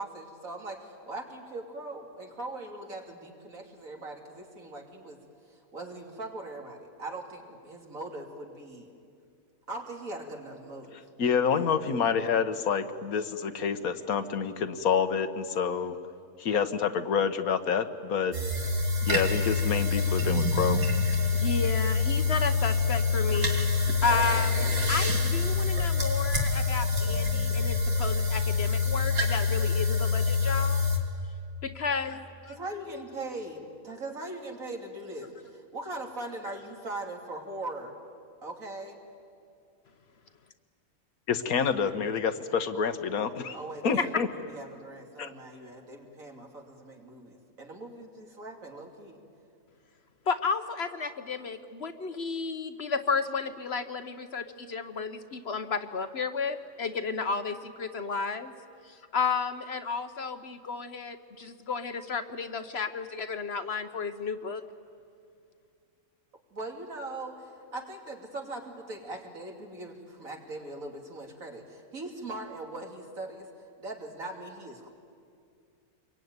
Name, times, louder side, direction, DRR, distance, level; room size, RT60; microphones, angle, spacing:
voice 1, 0.0-5.2 5.5-8.9 9.7-11.0 32.5-37.9 38.4-39.0 43.5-49.2 66.5-73.5 73.8-74.9, right 2 dB, 70° right, 2 dB, 3.1 m, -40 dB
voice 2, 11.2-16.0 16.4-18.4 19.1-20.8 41.3-43.5 43.8-44.3 45.2-45.3, left 6 dB, 85° left, 10 dB, 1.5 m, -28 dB
sound 1, 18.3-31.0, left 4 dB, 85° right, 3.0 m, -26 dB
voice 3, 21.3-30.8 31.6-32.5 44.0-44.2 50.3-58.5 58.9-64.6, left 4 dB, 50° left, 9 dB, 1.1 m, -32 dB
26.5 x 23.0 x 9.5 m, 2.4 s
omnidirectional pair, 1.5 m